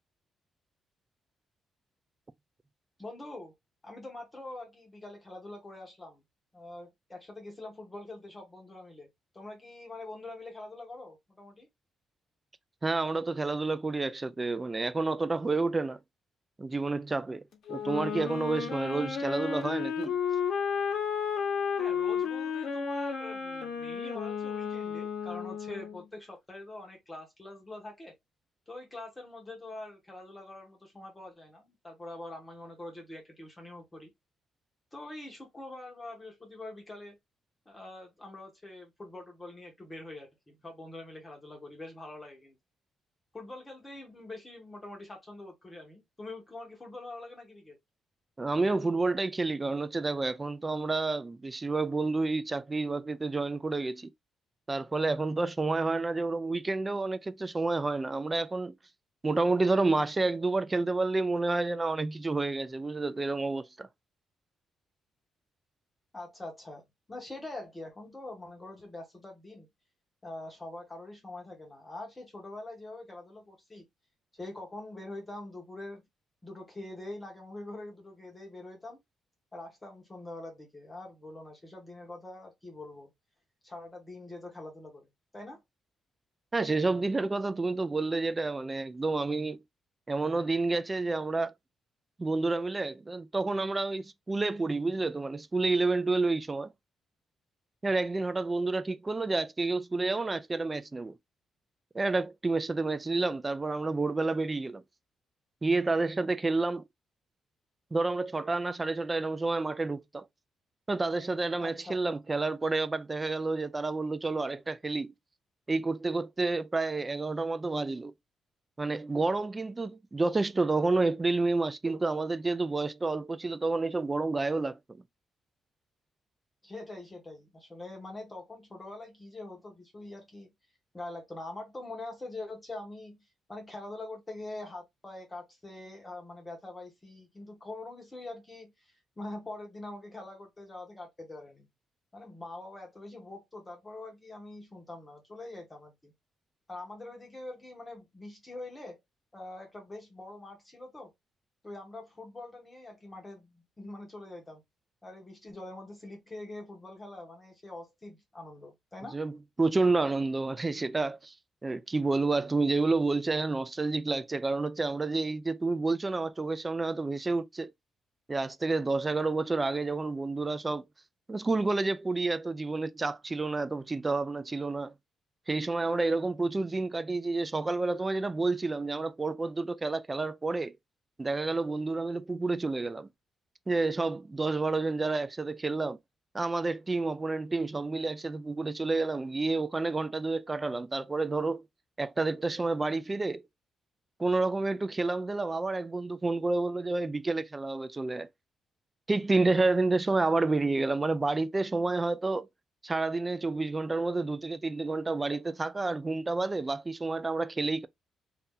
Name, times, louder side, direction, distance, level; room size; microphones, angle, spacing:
voice 1, 3.0-3.5 3.8-6.2 6.5-9.1 9.3-11.7 21.8-28.1 28.7-34.1 34.9-37.2 37.7-42.5 43.3-47.8 66.1-66.8 67.1-69.7 70.2-73.8 74.4-76.0 76.4-79.0 79.5-83.1 83.6-85.1 85.3-85.6 111.6-112.0 126.6-130.5 130.9-133.2 133.5-138.7 139.2-141.7 142.1-146.1 146.7-149.0 149.3-151.1 151.6-154.6 155.0-159.2, left 2 dB, 15° left, 1.2 m, -44 dB
voice 2, 12.8-16.0 16.6-17.4 17.7-20.2 48.4-54.1 54.7-58.7 59.2-63.9 86.5-89.6 90.1-91.5 92.2-96.7 97.8-101.2 101.9-104.8 105.6-106.8 107.9-110.3 110.9-115.1 115.7-118.1 118.8-124.8 159.1-161.3 161.6-167.7 168.3-170.8 171.3-174.9 175.5-180.8 181.2-183.1 183.7-186.0 186.3-191.6 192.0-193.4 194.2-198.3 199.1-202.5 202.8-207.9, right 3 dB, 20° right, 0.3 m, -29 dB
Wind instrument woodwind instrument, 17.7-26.0, left 7 dB, 65° left, 1.0 m, -32 dB
2.8 x 2.7 x 3.6 m
cardioid pair, 125°, 0 cm